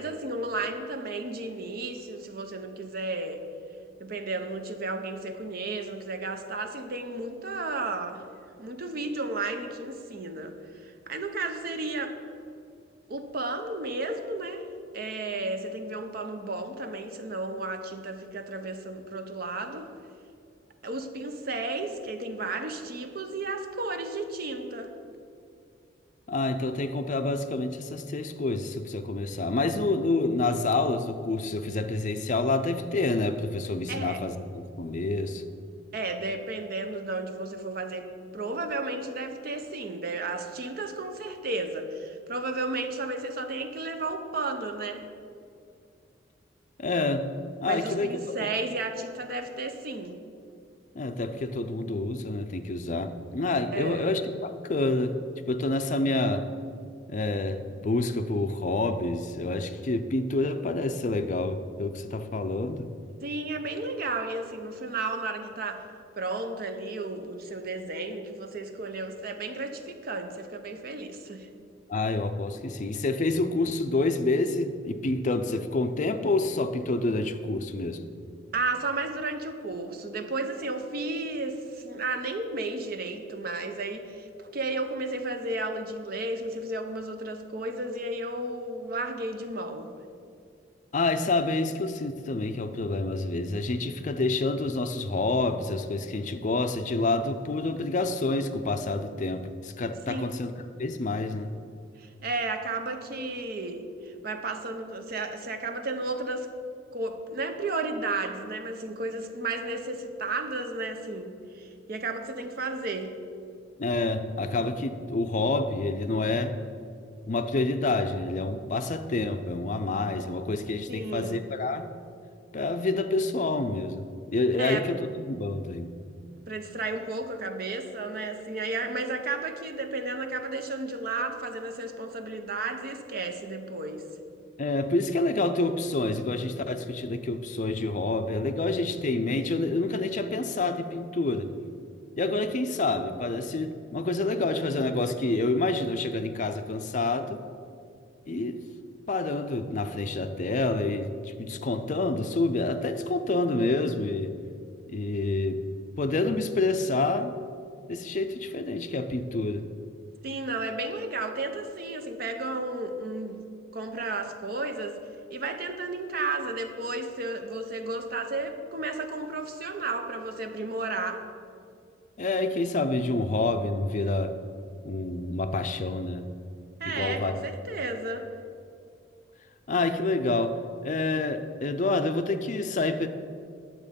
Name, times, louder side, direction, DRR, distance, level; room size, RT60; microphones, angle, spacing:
voice 1, 0.0-3.4 4.0-8.2 8.6-12.2 13.1-14.7 14.9-19.9 20.8-24.9 33.9-34.2 35.9-45.1 47.6-50.2 53.7-54.1 63.2-65.8 66.2-71.5 78.5-89.9 100.1-100.3 102.0-106.5 106.9-113.1 120.9-121.5 124.6-124.8 126.5-134.0 160.2-163.4 163.7-165.0 165.3-171.2 176.8-178.3, right 2 dB, 50° right, 7 dB, 0.8 m, -33 dB
voice 2, 26.3-35.4 46.8-47.3 47.6-48.1 48.4-48.5 50.9-56.5 57.1-62.9 71.9-78.0 90.9-100.5 100.8-101.5 113.8-116.5 117.3-121.9 122.5-125.9 134.6-141.5 142.2-147.4 148.3-148.6 149.1-154.3 154.9-155.6 156.0-157.3 157.9-159.6 172.2-174.3 174.8-176.3 176.9-177.3 179.7-180.5 180.8-183.1, left 2 dB, 40° left, 9 dB, 0.5 m, -28 dB
9.9 x 7.4 x 5.2 m, 2.4 s
head